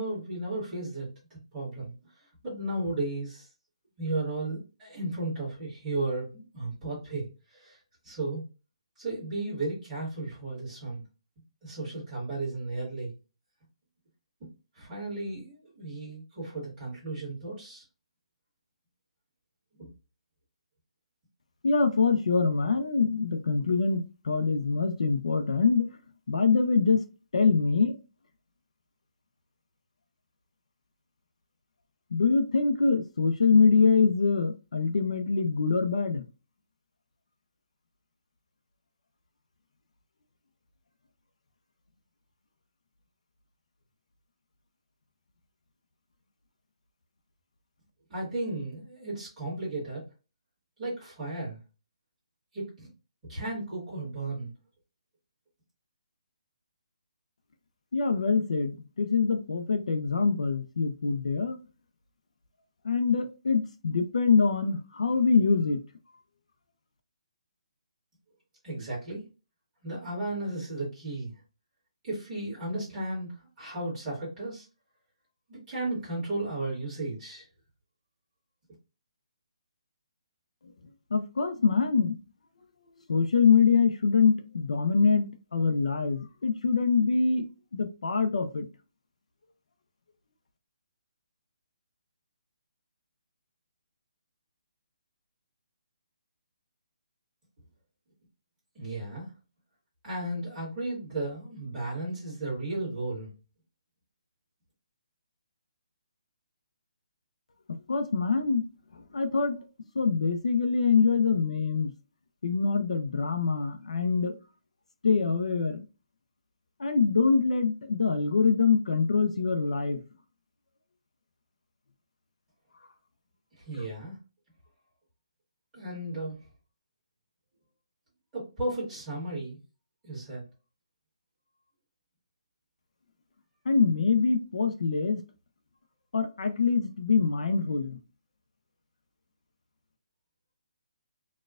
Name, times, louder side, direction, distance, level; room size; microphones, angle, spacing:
voice 1, 0.0-1.9 2.4-3.5 4.0-8.4 9.0-11.0 11.6-13.1 14.4-14.5 14.7-17.8 19.7-19.9 48.1-50.0 50.8-51.6 52.5-52.9 53.3-54.5 68.6-69.2 69.8-71.3 72.0-74.7 75.5-77.4 98.7-99.3 100.0-103.3 123.6-124.2 125.7-126.4 128.3-129.6 130.0-130.4, right 2 dB, 10° right, 1.5 m, -34 dB
voice 2, 21.6-25.9 26.3-27.0 27.3-28.0 32.1-36.2 57.9-61.6 62.8-65.8 81.1-82.2 83.1-88.7 107.9-108.6 109.1-109.6 110.0-111.9 112.4-114.4 115.0-115.8 116.8-120.0 133.7-135.2 136.1-138.0, left 5 dB, 70° left, 0.5 m, -24 dB
4.1 x 2.2 x 2.3 m
hypercardioid pair, 180°, 4 cm